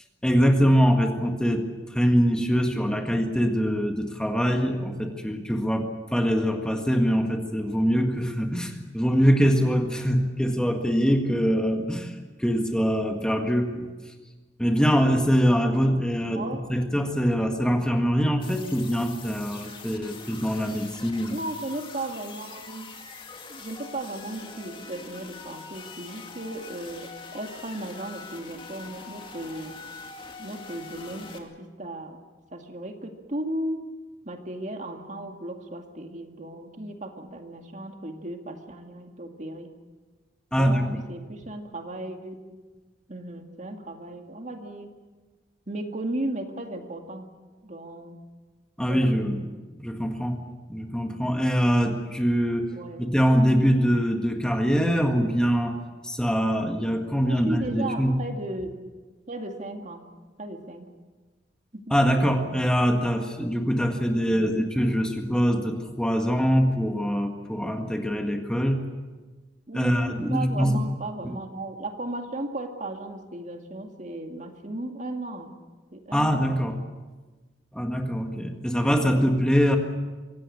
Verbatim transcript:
Exactement, en fait, quand tu es très minutieux sur la qualité de, de travail, en fait, tu, tu vois pas les heures passer, mais en fait, c'est- vaut mieux que, vaut mieux qu'elles soient, qu'elles soient payées que, euh, qu'elles soient perdues. Mais bien, euh, c'est, euh, vo- et, euh, ton Ouais. secteur, c'est, euh, c'est l'infirmerie, en fait, ou bien tu es plus dans la médecine? Non, ce n'est pas vraiment, je ne peux pas vraiment dire que je suis personnel de santé. C'est juste que euh, être un agent autorisateur, notre, notre domaine consiste à s'assurer que tout matériel entrant au bloc soit stérile. Donc, qu'il n'y ait pas contamination entre deux patients ayant été opérés. Ah, Donc, d'accord. c'est plus un travail, mhm, c'est un travail, on va dire, méconnu, mais très important. Donc, Ah oui, je, je comprends. Je comprends. Et euh, tu ouais. étais en début de, de carrière ou bien ça, il y a combien Depuis d'années déjà d'études? près de, près de cinq ans. Près de cinq ans. Ah, d'accord. Et euh, t'as f- du coup, tu as fait des études, je suppose, de trois ans pour, euh, pour intégrer l'école. Euh, Hmm, pas je pense. vraiment, pas vraiment, non. La formation pour être agent de stérilisation, c'est maximum un an. C'est un Ah, an. d'accord. Ah, d'accord, ok. Et ça va, ça te plaît?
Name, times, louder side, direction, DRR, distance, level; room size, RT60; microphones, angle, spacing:
voice 1, 0.2-12.1 12.4-13.9 14.6-21.4 40.5-40.9 48.8-49.4 49.8-50.4 50.7-52.7 53.0-55.8 56.0-58.2 61.9-68.9 69.7-70.8 76.1-76.8 77.7-79.8, equal, 5° left, 4 dB, 1.7 m, -23 dB
voice 2, 4.9-5.4 16.2-16.6 21.3-22.9 23.5-29.7 30.4-32.2 32.5-33.8 34.2-39.7 40.5-42.4 43.1-44.9 45.7-47.3 47.6-48.2 48.9-49.6 52.7-53.3 57.2-58.8 59.3-60.0 60.4-60.9 61.7-61.8 64.2-64.7 69.7-75.6 75.9-76.4, right 1 dB, 40° right, 5 dB, 2.2 m, -35 dB
sound 1, 18.4-31.4, left 4 dB, 30° left, 2.5 m, -43 dB
24.5 x 17.0 x 8.6 m, 1.3 s
head